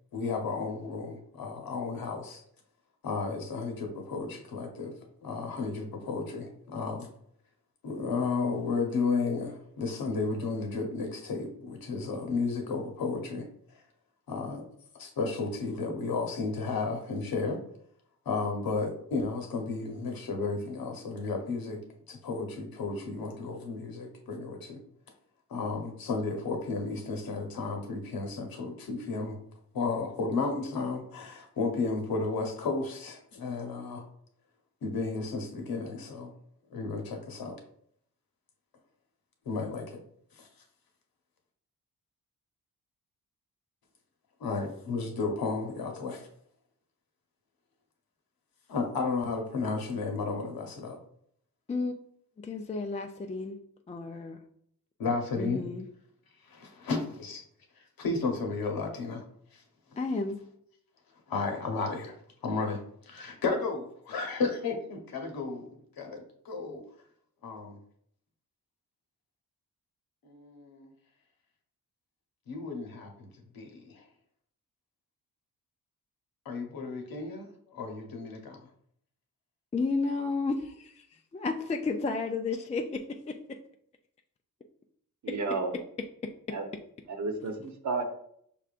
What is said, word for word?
We have our own room, uh, our own house. Uh, it's the Honey Dripper Poetry Collective, uh, Honey Dripper Poetry. Um, uh, we're doing, this Sunday, we're doing the Drip Mixtape, which is uh, music over poetry, uh, a specialty that we all seem to have and share. Um, but, you know, it's going to be a mixture of everything else. So if you got music to poetry, poetry, you want to go over music, bring it with you. Um, Sunday at four p.m. Eastern Standard Time, three p.m. Central, two p.m. Uh, for Mountain Time, one p.m. for the West Coast. And uh, we've been here since the beginning, so everybody check us out. You might like it. All right, we'll just do a poem, get out the way. I, I don't know how to pronounce your name. I don't want to mess it up. Mm, you can say Lassadine or... Lassadine? Mm. Please don't tell me you're Latina. I am. All right, I'm out of here. I'm running. Gotta go. Gotta go. Gotta go. Um, mm, you wouldn't happen to be... Are you Puerto Rican or are you Dominicana? You know, I'm sick and tired of this shit. Yo, I, I was supposed to start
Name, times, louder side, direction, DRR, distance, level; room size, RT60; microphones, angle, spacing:
voice 1, 0.1-2.4 3.0-4.9 5.2-7.1 7.8-13.5 14.3-14.6 14.9-17.6 18.2-21.8 22.1-24.8 25.5-29.4 29.7-34.1 34.8-36.3 36.7-37.6 39.4-40.0 40.4-40.5 44.4-46.3 48.7-51.0 55.0-55.6 56.5-57.4 57.8-59.2 59.5-59.6 61.3-62.1 62.4-66.8 67.4-67.8 70.2-70.9 72.5-73.3 73.5-74.0 76.4-78.6, left 4 dB, 80° left, 3 dB, 1.1 m, -33 dB
voice 2, 52.4-53.6 53.9-54.4 55.4-55.9 60.0-60.4 79.7-81.1 81.3-83.6, left 3 dB, 20° left, 4 dB, 0.4 m, -32 dB
voice 3, 85.2-85.7 86.5-86.6 87.1-88.0, right 3 dB, 55° right, 4 dB, 0.9 m, -32 dB
5.6 x 3.5 x 2.5 m, 0.67 s
cardioid pair, 90°, 35 cm